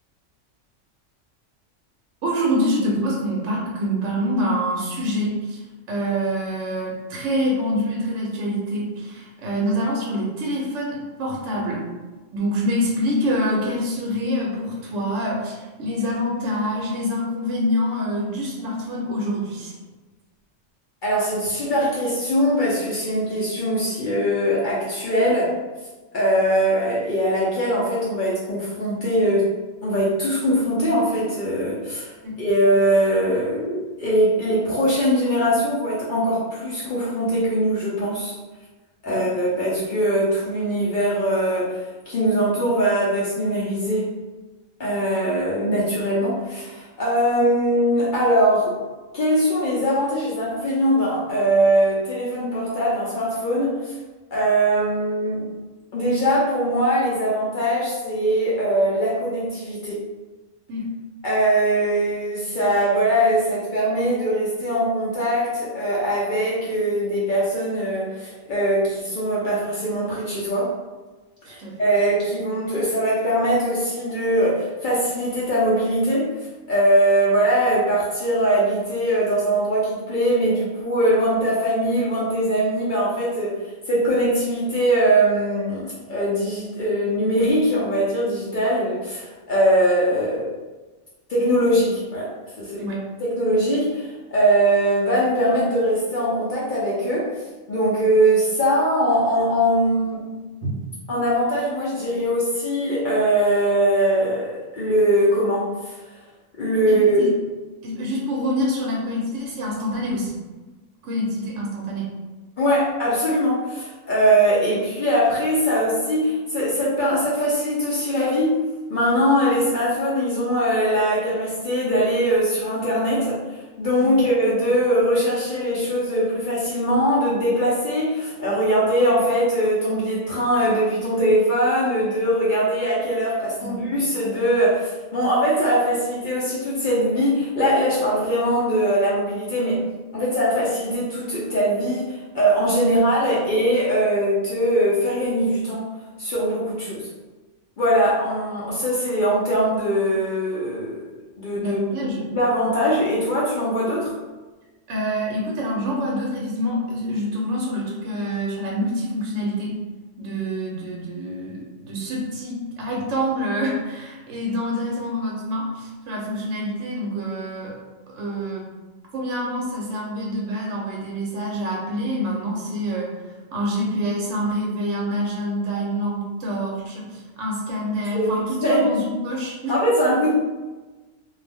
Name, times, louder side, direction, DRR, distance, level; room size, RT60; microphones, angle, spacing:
voice 1, 2.2-5.6 5.9-11.9 12.3-19.7 32.2-32.4 39.0-39.3 60.7-60.9 71.5-71.8 92.8-93.0 100.6-100.8 106.9-107.3 107.8-110.4 111.0-112.1 124.0-124.2 133.6-133.9 142.8-142.9 151.6-152.3 154.9-159.8 160.2-167.8 168.1-168.6 169.1-179.8, equal, 80° right, -3 dB, 0.9 m, -26 dB
voice 2, 21.0-25.5 26.1-29.5 29.8-38.3 39.0-44.1 44.8-48.8 49.1-54.0 54.3-55.5 55.9-60.1 61.2-70.7 71.4-90.5 91.3-92.3 92.6-97.4 97.7-100.2 101.1-106.0 106.6-107.2 112.6-118.6 118.9-123.4 123.8-139.8 140.1-145.9 146.2-147.1 147.8-151.1 151.4-151.8 152.3-154.1 178.1-178.9 179.7-180.3, equal, 55° left, -6 dB, 0.6 m, -21 dB
2.4 x 2.0 x 3.4 m, 1.2 s
omnidirectional pair, 1.3 m